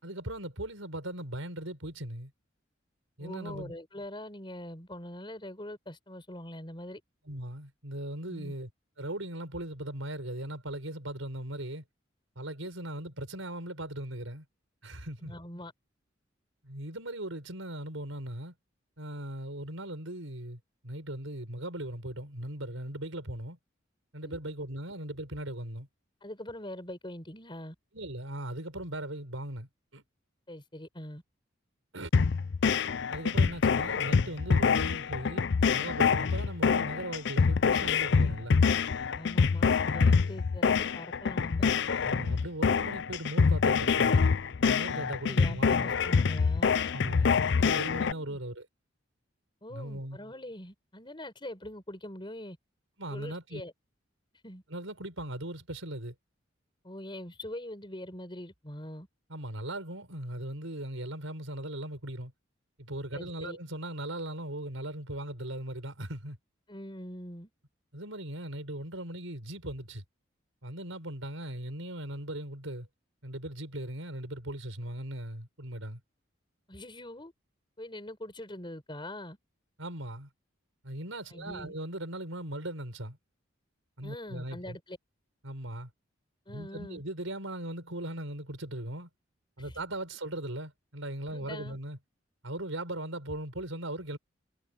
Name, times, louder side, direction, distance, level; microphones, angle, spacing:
voice 1, 0.0-2.3 3.2-3.7 7.3-8.7 9.0-11.8 12.4-14.4 14.8-15.4 16.6-18.5 19.0-23.6 24.1-25.9 27.9-30.0 31.9-32.1 33.1-38.6 42.0-44.3 44.6-45.9 46.9-48.7 49.7-50.2 53.0-53.6 54.7-56.1 59.3-62.3 62.8-66.4 67.9-70.0 70.6-72.9 73.2-76.0 79.8-80.3 80.8-83.2 84.0-84.8 85.4-85.9 86.5-89.1 89.6-92.0 92.4-94.2, right 1 dB, 90° right, 5.8 m, -39 dB
voice 2, 3.2-7.0 8.3-8.5 15.2-15.7 24.2-24.3 26.2-27.7 30.5-31.2 39.1-41.6 45.3-46.7 48.1-48.4 49.6-52.6 53.1-53.7 54.4-54.6 56.8-59.1 63.1-63.6 66.7-67.5 76.7-77.3 77.8-79.4 81.3-81.7 84.0-85.0 86.5-87.0 89.6-89.8 91.3-91.8, left 1 dB, 25° left, 4.9 m, -43 dB
sound 1, 32.1-48.1, left 5 dB, 60° left, 0.5 m, -26 dB
head